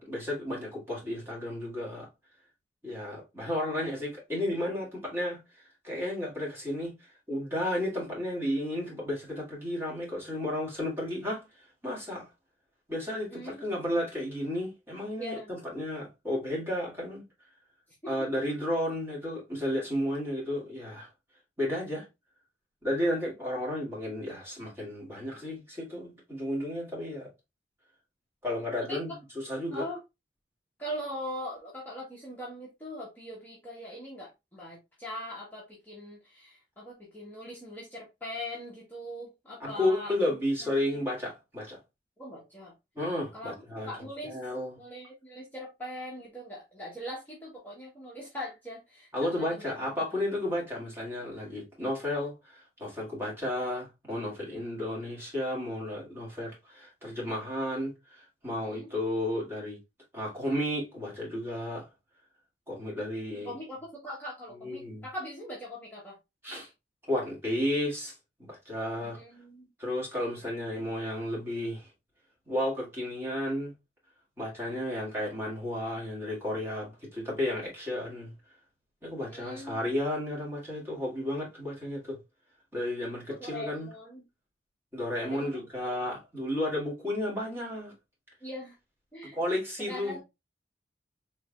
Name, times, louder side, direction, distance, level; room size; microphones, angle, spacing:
voice 1, 0.0-2.1 2.8-5.4 5.8-6.9 7.3-12.3 12.9-17.2 18.1-21.1 21.6-22.1 22.8-27.3 28.4-29.8 39.6-41.8 43.0-43.9 44.2-44.8 49.1-59.8 60.1-61.9 62.7-63.5 64.6-65.0 66.4-66.7 67.1-69.2 69.8-71.9 72.5-73.7 74.4-78.3 79.0-82.2 82.7-83.9 84.9-87.9 89.3-90.2, left 1 dB, 15° right, 1.9 m, -33 dB
voice 2, 13.3-13.6 15.2-15.5 18.0-18.3 28.9-29.2 29.7-30.0 30.8-40.1 40.6-41.0 42.2-42.7 43.3-43.5 43.9-44.4 44.8-49.8 50.1-50.2 58.6-58.9 63.4-66.2 69.0-69.7 79.3-79.8 83.3-84.2 85.2-85.6 88.4-88.7 89.1-89.4 89.9-90.2, left 1 dB, 10° left, 1.1 m, -41 dB
4.6 x 3.3 x 2.3 m
head